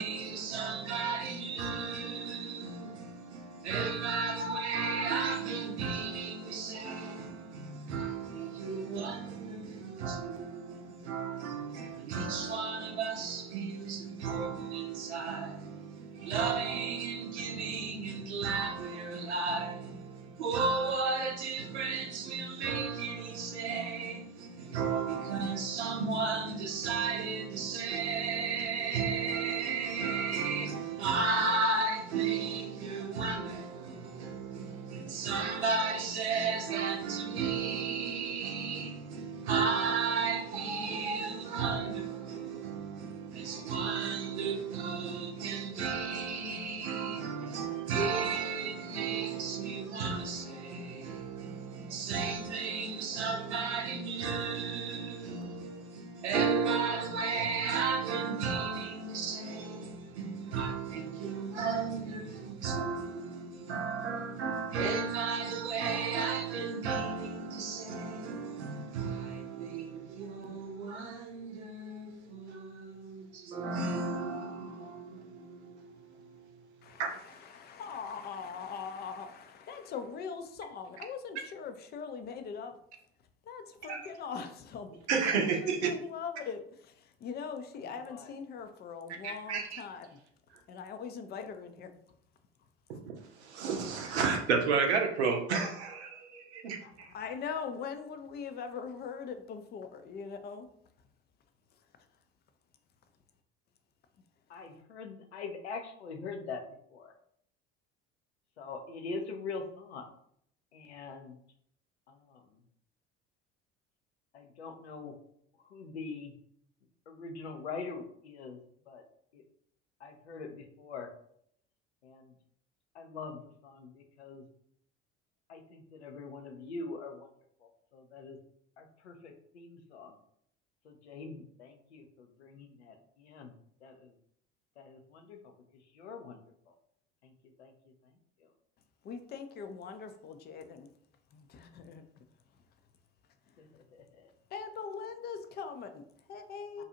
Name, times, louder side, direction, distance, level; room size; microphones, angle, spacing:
voice 1, 0.0-77.4 83.9-84.0 85.1-85.9 89.2-89.8 92.9-97.1, right 5 dB, 80° right, 0.6 m, -34 dB
voice 2, 76.8-82.8 83.4-90.2 90.7-91.9 97.1-100.7 101.7-102.1 139.0-140.9 141.3-142.2 143.5-143.6 144.5-146.8, left 6 dB, 30° left, 0.4 m, -41 dB
voice 3, 87.8-88.3 96.8-97.7 104.5-107.1 108.6-110.1 110.7-111.4 112.1-112.6 114.3-115.2 115.6-116.3 117.1-118.6 118.9-119.0 119.3-119.4 120.0-121.1 122.0-122.4 122.9-124.4 125.5-127.3 127.6-128.4 128.8-130.2 130.8-133.5 133.8-134.1 134.8-136.7 137.2-137.3 137.6-138.5 143.6-144.3 146.8-146.9, left 4 dB, 85° left, 0.5 m, -44 dB
2.6 x 2.3 x 2.7 m
hypercardioid pair, 65°, 33 cm